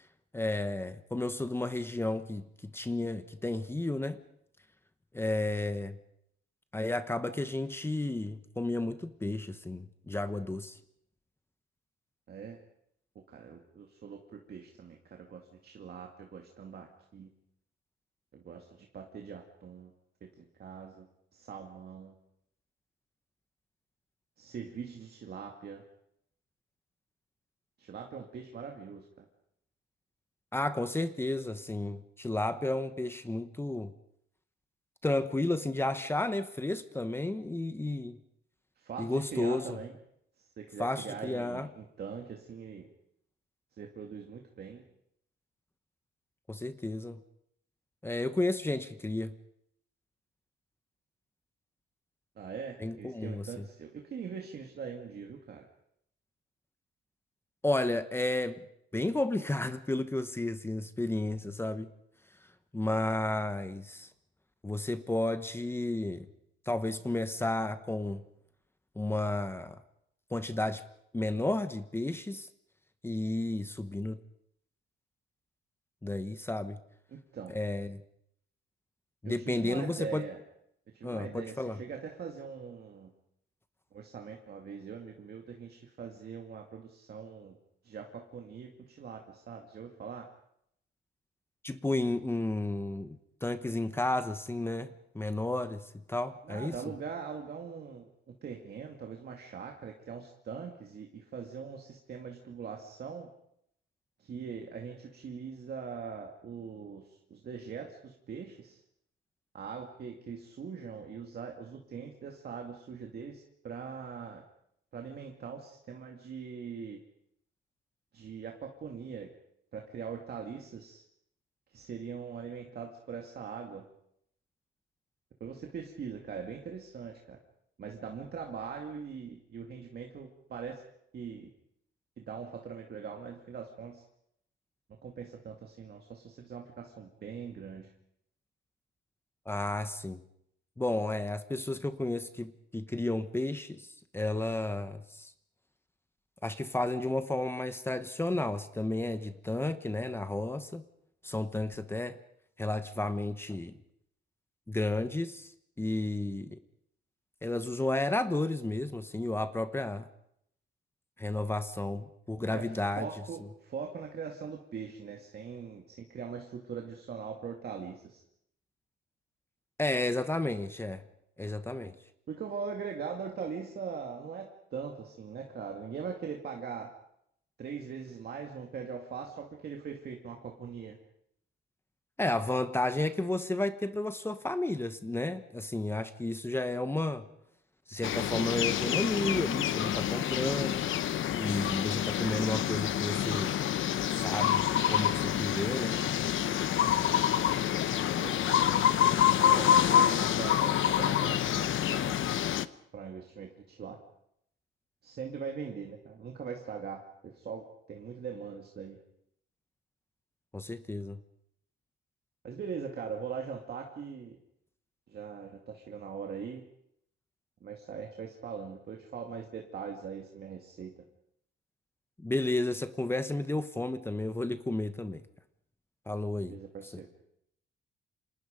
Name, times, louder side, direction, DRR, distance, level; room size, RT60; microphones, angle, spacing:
voice 1, 0.3-2.5 2.7-4.2 5.1-6.0 6.7-10.8 30.5-33.9 35.0-38.2 39.0-39.8 40.8-41.7 46.5-47.2 48.0-49.3 52.8-53.6 57.6-58.6 58.9-61.9 62.7-64.1 64.6-66.3 66.7-68.2 69.0-69.8 70.3-70.8 71.1-72.5 73.0-74.2 76.0-76.8 77.5-78.0 79.2-80.2 81.0-81.8 91.6-96.8 139.5-140.2 140.8-143.9 144.1-145.3 146.4-150.9 151.2-152.2 152.6-153.7 154.7-155.5 155.8-156.6 157.4-160.1 161.2-163.1 169.8-171.0 171.4-171.9 182.2-187.3 187.9-190.8 191.4-193.5 194.1-194.6 194.9-196.0 210.5-211.2 222.2-225.2 226.1-226.6, left 2 dB, 10° left, 11 dB, 1.0 m, -32 dB
voice 2, 12.3-12.6 13.3-17.3 18.3-19.9 20.4-22.1 24.4-25.8 27.8-29.2 38.8-40.0 40.6-42.9 43.8-44.8 52.4-55.7 77.1-77.6 79.2-80.4 80.9-83.1 83.9-87.6 87.8-90.3 96.4-98.1 98.4-103.3 104.2-108.8 109.5-114.4 114.9-117.0 118.1-119.3 119.7-121.0 121.7-123.9 125.4-127.4 127.8-130.8 131.1-131.5 132.2-134.0 135.0-137.9 162.5-168.2 172.3-176.9 177.6-181.0 196.8-197.2 198.1-198.9 199.5-202.2 202.9-204.0 205.0-209.0 212.4-214.4 215.1-216.6 217.6-220.9 226.4-227.1, right 6 dB, 50° right, 2 dB, 2.3 m, -42 dB
sound 1, 188.0-202.7, left 10 dB, 75° left, 1.0 m, -27 dB
29.0 x 27.0 x 5.3 m, 0.73 s
cardioid pair, 150°, 21 cm